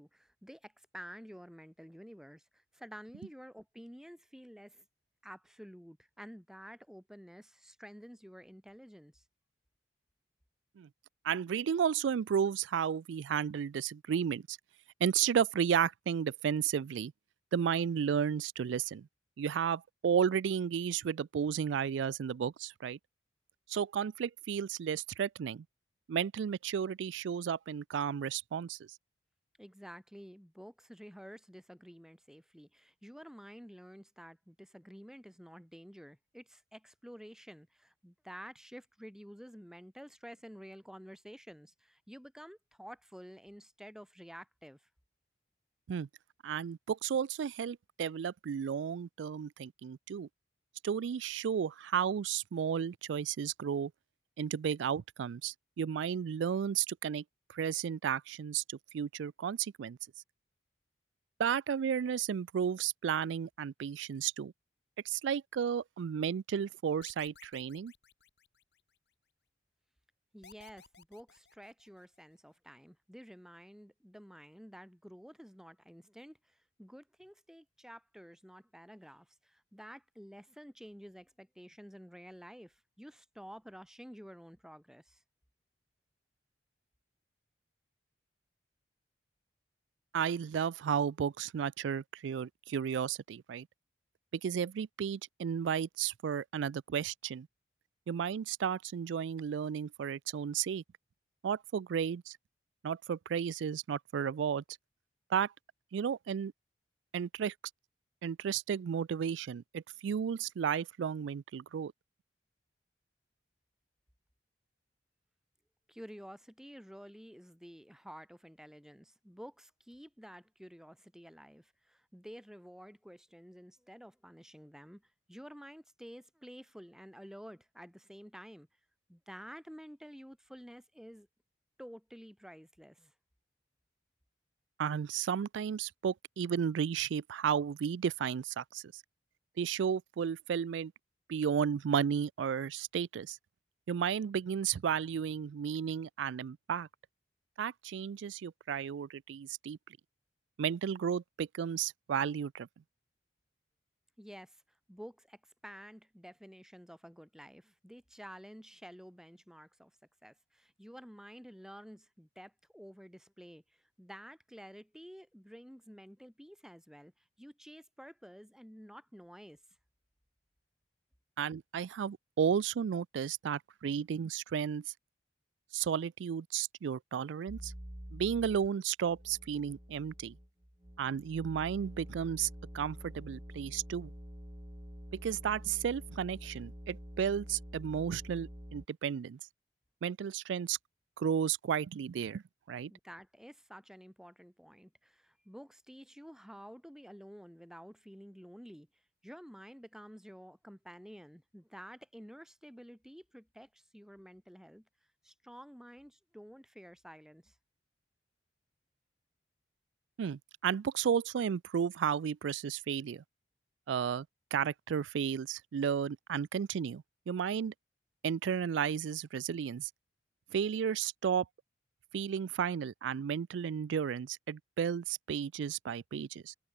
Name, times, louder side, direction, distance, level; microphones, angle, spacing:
voice 1, 0.0-4.8 5.2-9.2 29.6-44.9 70.3-85.2 115.9-128.7 129.1-131.3 131.8-133.1 154.2-154.6 154.9-159.9 160.2-169.6 192.9-198.9 199.2-204.9 205.2-207.6, equal, 5° right, 6.4 m, -51 dB
voice 2, 11.2-14.6 15.0-17.1 17.5-19.1 19.4-23.0 23.7-25.7 26.1-28.9 45.9-46.1 46.4-50.3 50.8-53.9 54.4-57.2 57.5-60.0 61.4-64.5 65.1-67.9 90.1-93.7 94.3-97.5 98.1-100.8 101.4-102.4 102.8-104.6 105.3-105.5 105.9-106.5 107.1-107.5 108.2-111.9 134.8-139.0 139.6-140.9 141.3-143.4 143.9-146.9 147.6-149.8 150.6-152.7 171.4-174.8 175.7-177.7 178.1-180.4 181.0-182.5 182.7-184.1 185.1-189.4 190.0-190.8 191.2-192.9 210.2-213.2 213.9-214.3 214.5-217.7 218.2-219.9 220.5-221.5 222.1-226.5, right 8 dB, 85° right, 0.3 m, -33 dB
sound 1, 67.0-69.0 70.4-72.2, left 6 dB, 65° left, 3.3 m, -58 dB
sound 2, 177.5-178.7 179.0-188.9, equal, 25° right, 2.4 m, -48 dB
head